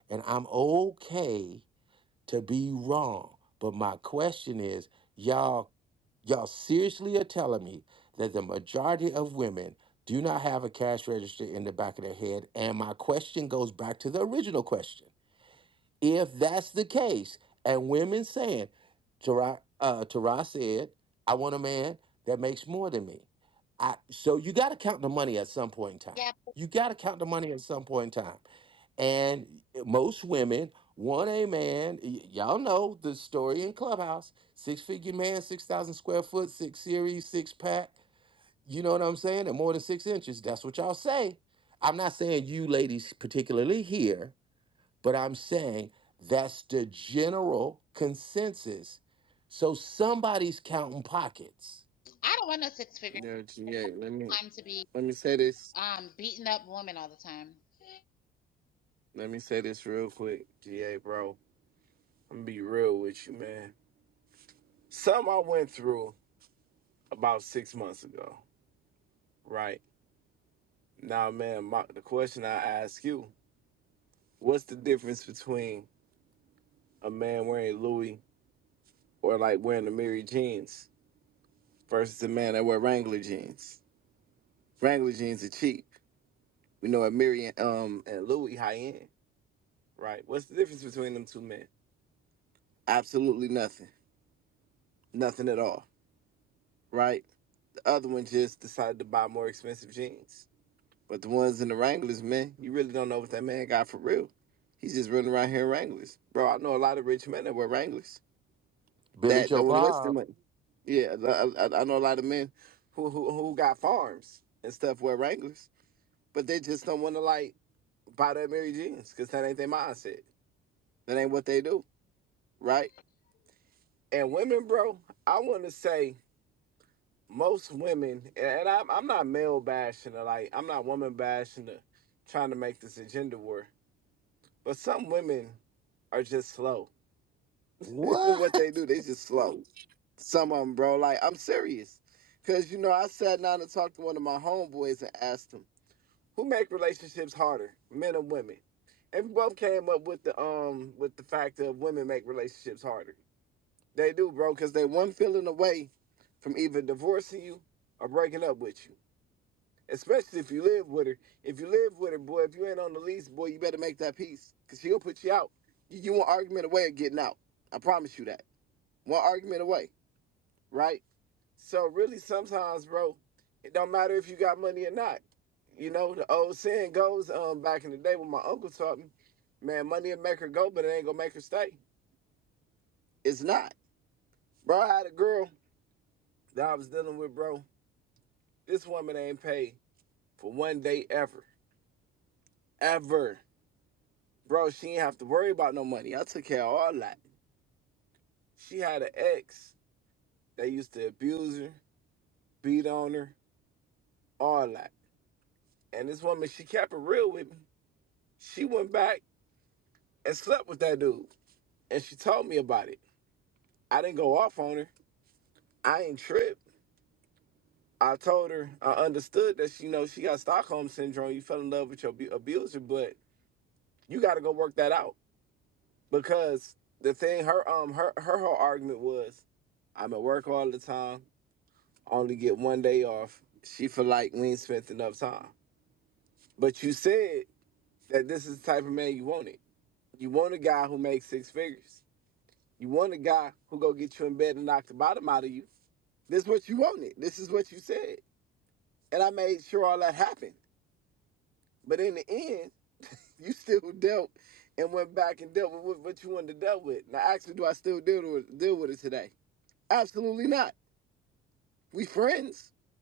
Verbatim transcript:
And I'm okay to be wrong. But my question is, y'all, y'all seriously are telling me that the majority of women do not have a cash register in the back of their head? And my question goes back to the original question. If that's the case, and women saying, Tara, uh, Tara said, I want a man that makes more than me. I, so you got to count the money at some point in time. Yeah. You got to count the money at some point in time. And most women want a man. y- Y'all know the story in Clubhouse: six figure man, six thousand square foot, six series, six pack. You know what I'm saying? And more than six inches. That's what y'all say. I'm not saying you ladies particularly here, but I'm saying that's the general consensus. So somebody's counting pockets. I don't want no six figure No, G A, let me time to be let me say this. um beating up women all the time. Let me say this real quick, G A, bro. I'm gonna be real with you, man. Something I went through about six months ago, right? Now, man, my, the question I ask you: what's the difference between a man wearing Louis or like wearing the Mary jeans versus a man that wear Wrangler jeans? Wrangler jeans are cheap. We know at Mary and, um and Louis high end, right? What's the difference between them two men? Absolutely nothing. Nothing at all, right? The other one just decided to buy more expensive jeans. But the ones in the Wranglers, man, you really don't know what that man got for real. He's just running around here in Wranglers. Bro, I know a lot of rich men that wear Wranglers Billy that Joe don't waste their Bob. money. Yeah, I, I, I know a lot of men who, who who got farms and stuff wear Wranglers, but they just don't want to, like, buy that Mary jeans because that ain't their mindset. That ain't what they do, right? And women, bro, I want to say most women, and I'm, I'm not male bashing or like, I'm not woman bashing or trying to make this a gender war, but some women are just slow. What they What? do, they just slow. Some of them, bro. Like, I'm serious. Because, you know, I sat down and talked to one of my homeboys and asked him, who make relationships harder, men or women? And we both came up with the um with the fact that women make relationships harder. They do, bro, because they one feeling away from either divorcing you or breaking up with you. Especially if you live with her. If you live with her, boy, if you ain't on the lease, boy, you better make that peace. Because she'll put you out. You, you one argument away of getting out. I promise you that. One argument away, right? So really sometimes, bro, it don't matter if you got money or not. You know, the old saying goes, um, back in the day when my uncle taught me, man, money will make her go, but it ain't gonna make her stay. It's not. Bro, I had a girl that I was dealing with, bro. This woman ain't paid for one day ever. Ever. Bro, she ain't have to worry about no money. I took care of all that. She had an ex that used to abuse her, beat on her, all that. And this woman, she kept it real with me. She went back and slept with that dude. And she told me about it. I didn't go off on her. I ain't tripped. I told her I understood that she, you know, she got Stockholm syndrome. You fell in love with your abu- abuser, but you got to go work that out. Because the thing, her um her her whole argument was, I'm at work all the time, only get one day off. She feel like we ain't spent enough time. But you said that this is the type of man you wanted. You want a guy who makes six figures. You want a guy who go get you in bed and knock the bottom out of you. This is what you wanted. This is what you said. And I made sure all that happened. But in the end, you still dealt and went back and dealt with what you wanted to deal with. Now, actually, do I still deal with, deal with it today? Absolutely not. We friends.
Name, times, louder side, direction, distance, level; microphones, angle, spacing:
voice 1, 0.1-1.6 2.3-3.3 3.6-4.9 5.2-5.7 6.3-7.8 8.2-9.7 10.1-15.0 16.0-17.4 17.6-18.7 19.2-20.9 21.3-22.0 22.3-23.2 23.8-26.2 26.6-28.6 29.0-30.7 31.0-34.3 34.6-37.9 38.7-41.4 41.8-44.3 45.0-45.9 46.2-49.0 49.5-51.8 109.2-110.1 137.8-138.6, right 5 dB, 30° right, 2.3 m, -30 dB
voice 2, 52.1-53.2 54.3-54.9 55.7-58.0, left 10 dB, 55° left, 4.6 m, -35 dB
voice 3, 53.1-54.3 54.9-55.7 59.1-61.3 62.3-63.7 64.9-66.1 67.1-68.4 69.5-69.8 71.0-73.3 74.4-75.8 77.0-78.2 79.2-80.8 81.9-83.7 84.8-85.8 86.8-89.0 90.0-91.7 92.9-93.9 95.1-95.8 96.9-97.2 97.8-100.4 101.1-104.3 104.8-108.2 109.3-110.2 110.9-112.5 113.0-114.4 114.6-115.6 116.3-117.5 118.2-120.2 121.1-121.8 122.6-122.9 124.1-125.0 125.3-126.2 127.3-131.8 132.3-133.7 134.7-135.5 136.1-136.9 138.0-139.8 140.2-141.9 142.4-145.6 146.4-148.6 149.1-153.1 154.0-155.9 156.4-157.6 158.0-158.9 159.9-161.2 161.4-164.4 164.7-165.5 165.9-167.3 167.7-168.4 169.1-169.9 170.7-171.0 171.7-173.1 173.7-175.2 175.8-179.1 179.6-181.7 183.2-183.7 184.7-185.5 186.5-187.6 188.7-189.7 190.4-191.4 192.8-193.4 194.5-197.1 198.6-199.7 200.6-201.7 202.6-203.3 204.4-204.9 205.9-207.6 208.4-209.2 210.2-211.3 211.9-213.0 213.9-214.9 215.8-216.5 218.0-223.1 224.1-225.1 226.1-226.7 227.0-229.3 229.9-231.2 232.1-233.4 233.6-235.5 236.6-237.4 238.1-239.6 240.2-241.8 242.8-245.6 246.3-248.2 249.1-250.5 251.9-252.7 253.0-254.3 254.5-259.3 259.9-260.7 261.9-262.6, right 11 dB, 60° right, 3.0 m, -30 dB
cardioid pair, 110°, 17 cm